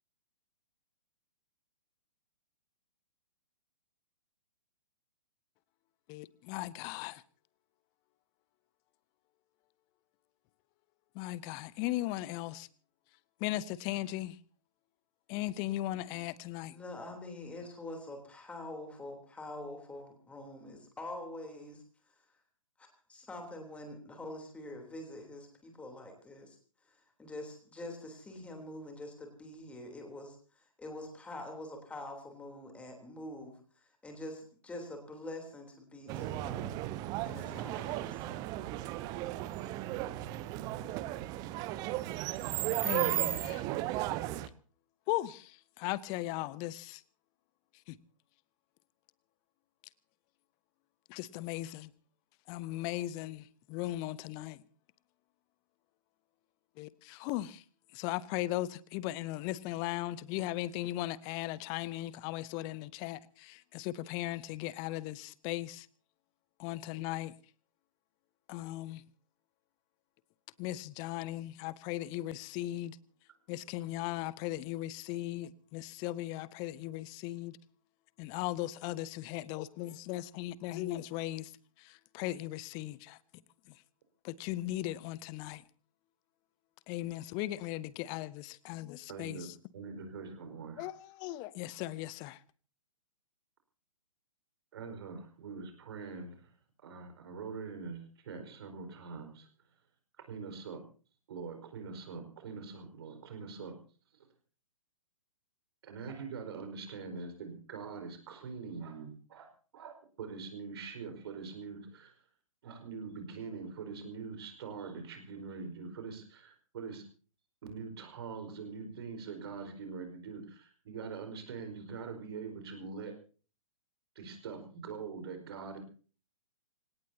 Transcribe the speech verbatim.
My God. My God. Anyone else? Minister Tangi, anything you want to add tonight? No, I mean, it was a powerful, powerful room. It's always something when the Holy Spirit visit his people like this. And just just to see him move and just to be here, it was it was pow- it was a powerful move and move and just just a blessing to be in. Woo! I'll tell y'all this, just amazing, amazing room on tonight. Whew. So I pray those people in the listening lounge, if you have anything you want to add or chime in, you can always throw it in the chat as we're preparing to get out of this space on tonight. Um, Miss Johnny, I pray that you received. Miss Kenyana, I pray that you received. Miss Sylvia, I pray that you received. And all those others who had those those hand, their hands raised, pray that you received. But you need it on tonight. Amen. So we're getting ready to get out of this out of this space. I need to say something more. Yes, sir. Yes, sir. As uh, we was praying, I, I wrote it in the chat several times. Clean us up, Lord. Clean us up. Clean us up, Lord. Clean us up. And as you got to understand is that God is cleaning you for this new shift, for this new this new beginning, for this new start that you're getting ready to do, for this for this new tongues and new things that God's getting ready to do. You got to understand, you got to be able to let the stuff go that God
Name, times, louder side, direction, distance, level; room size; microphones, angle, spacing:
voice 1, 6.1-7.2 11.1-12.7 13.4-14.4 15.3-16.8 42.8-43.6 45.1-47.0 47.9-48.0 51.1-51.9 52.5-54.6 56.8-57.6 57.9-65.9 66.6-67.3 68.5-69.0 70.6-73.0 73.5-77.6 78.2-81.5 81.8-83.2 84.2-85.6 86.9-89.5 90.8-92.4, left 16 dB, 25° left, 0.7 m, -37 dB
voice 2, 16.7-21.8 22.8-26.6 26.8-36.8 37.2-38.5, left 1 dB, 5° left, 3.4 m, -45 dB
sound 1, 36.1-44.5, right 16 dB, 20° right, 0.8 m, -35 dB
voice 3, 89.1-89.5 89.7-90.9 94.7-96.5 96.8-99.5 100.2-100.8 101.3-103.8 104.2-104.3 105.8-112.1 112.6-117.0 117.6-123.1 124.1-125.8, right 5 dB, 45° right, 4.8 m, -43 dB
26.5 x 17.5 x 2.8 m
figure-of-eight pair, 120°, 18 cm